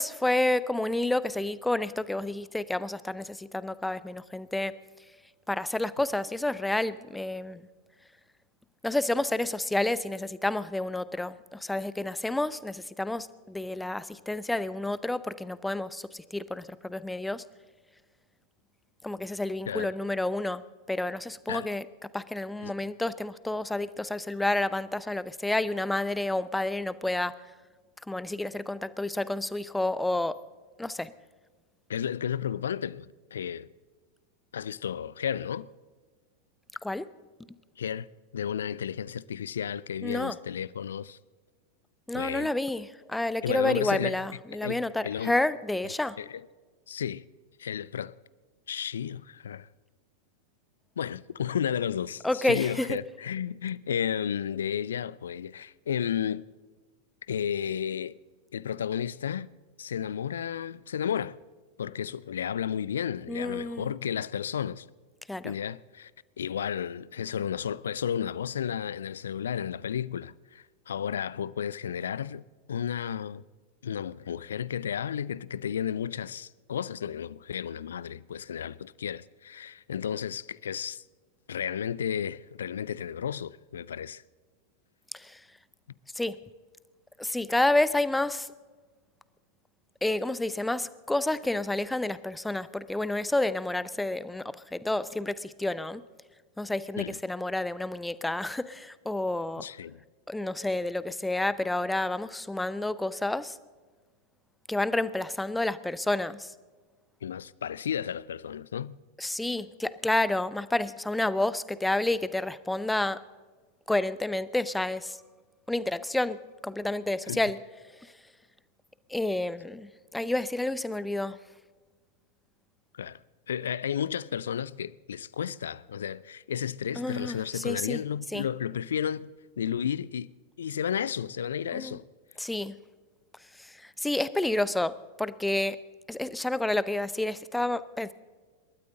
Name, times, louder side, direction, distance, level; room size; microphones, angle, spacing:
voice 1, 0.0-4.7 5.5-7.7 8.8-17.4 19.0-20.6 20.9-21.8 22.1-27.3 28.1-30.4 30.8-31.1 36.8-37.0 40.0-40.4 42.1-46.2 52.2-53.0 63.3-63.9 65.3-65.5 85.1-85.4 86.1-86.4 87.2-88.5 90.0-96.0 96.6-99.7 100.3-103.6 104.7-106.5 109.2-113.2 113.9-115.2 115.7-117.6 119.1-121.4 127.0-128.0 128.3-128.5 131.7-132.0 132.4-132.7 133.6-135.8 136.1-138.1, left 2 dB, 5° left, 0.7 m, -29 dB
voice 2, 31.9-33.7 34.5-35.7 37.8-38.1 38.3-41.2 42.1-42.5 43.4-44.2 44.6-45.3 45.8-46.4 46.9-47.2 47.6-48.2 48.7-49.7 51.0-56.5 57.3-58.2 58.5-59.5 59.8-61.4 61.8-64.9 65.4-66.1 66.4-73.4 73.8-81.0 81.5-84.2 97.0-97.2 99.6-100.0 107.2-108.9 117.3-117.4 122.9-123.2 123.5-129.3 129.6-130.3 130.6-132.1, left 8 dB, 65° left, 0.5 m, -33 dB
27.5 x 13.0 x 3.8 m
figure-of-eight pair, 90°, 0 cm